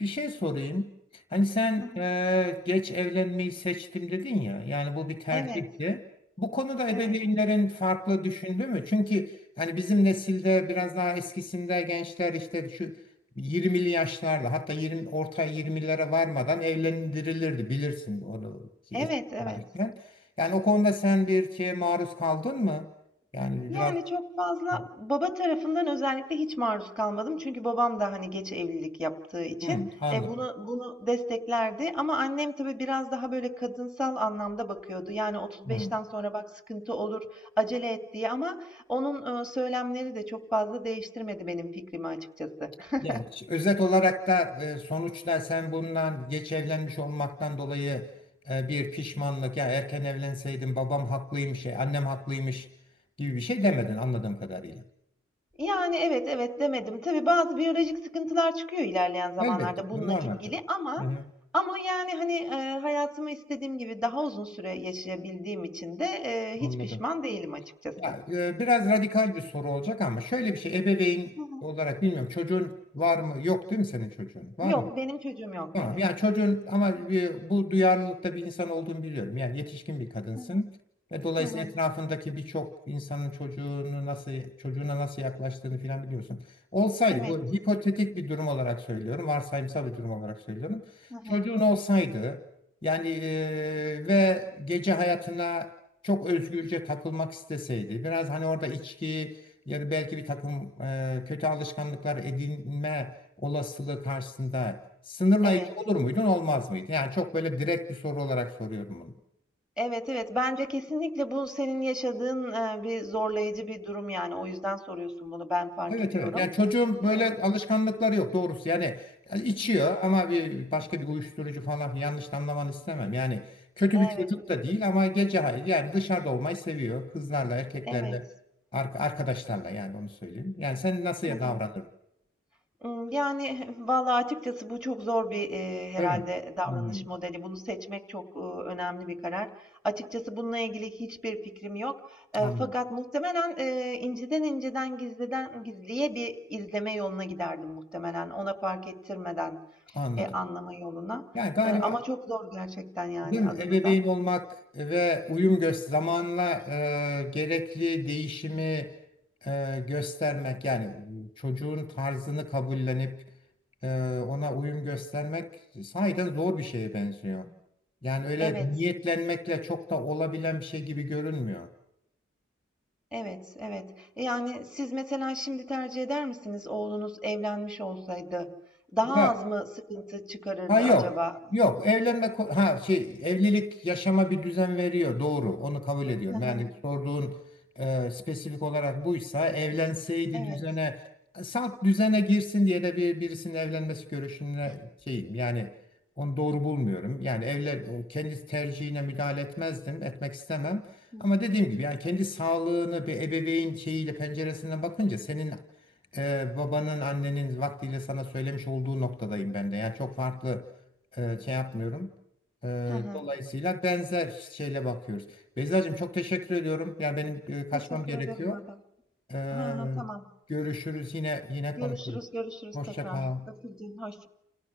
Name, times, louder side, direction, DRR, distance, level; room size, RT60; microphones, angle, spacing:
voice 1, 0.0-6.0 6.4-13.0 13.4-19.1 19.4-22.9 23.3-23.9 24.7-24.8 29.6-30.3 35.7-35.9 43.0-48.1 48.5-52.7 53.2-54.8 59.4-60.4 61.0-61.2 66.6-67.0 68.0-71.3 71.6-74.9 75.7-80.7 81.1-86.5 86.7-92.4 92.8-95.7 96.0-99.4 99.7-109.1 115.9-128.2 128.7-131.9 136.0-136.2 136.7-137.0 142.4-142.7 149.9-150.3 151.3-151.9 153.2-158.9 159.4-163.2 163.8-165.5 165.7-167.5 168.0-171.7 179.1-179.3 180.7-181.1 181.5-187.4 187.8-191.0 191.3-195.7 196.2-200.9 201.2-205.6 206.1-210.7 211.1-212.1 212.6-218.6 219.3-220.1 220.5-222.2 222.7-223.5, left 2 dB, 25° left, 9 dB, 1.2 m, -29 dB
voice 2, 5.3-5.6 6.9-7.2 18.9-19.6 23.7-29.8 30.1-43.2 55.6-61.0 61.5-68.1 71.4-71.6 74.6-76.0 80.3-80.6 81.4-81.7 87.1-87.3 91.1-91.4 105.4-105.7 109.8-116.4 117.0-117.3 119.6-119.7 123.9-124.3 127.9-128.2 131.3-131.6 132.8-139.5 139.8-149.6 150.2-151.3 151.6-153.9 158.5-158.6 167.4-167.5 168.4-168.7 173.1-178.5 178.9-179.6 179.9-181.3 186.3-186.7 190.3-190.6 194.7-194.8 201.1-201.3 212.9-213.3 217.7-217.8 218.1-218.8 219.5-220.3 221.8-224.3, equal, 5° right, 7 dB, 2.6 m, -32 dB
30.0 x 28.5 x 6.6 m, 0.82 s
head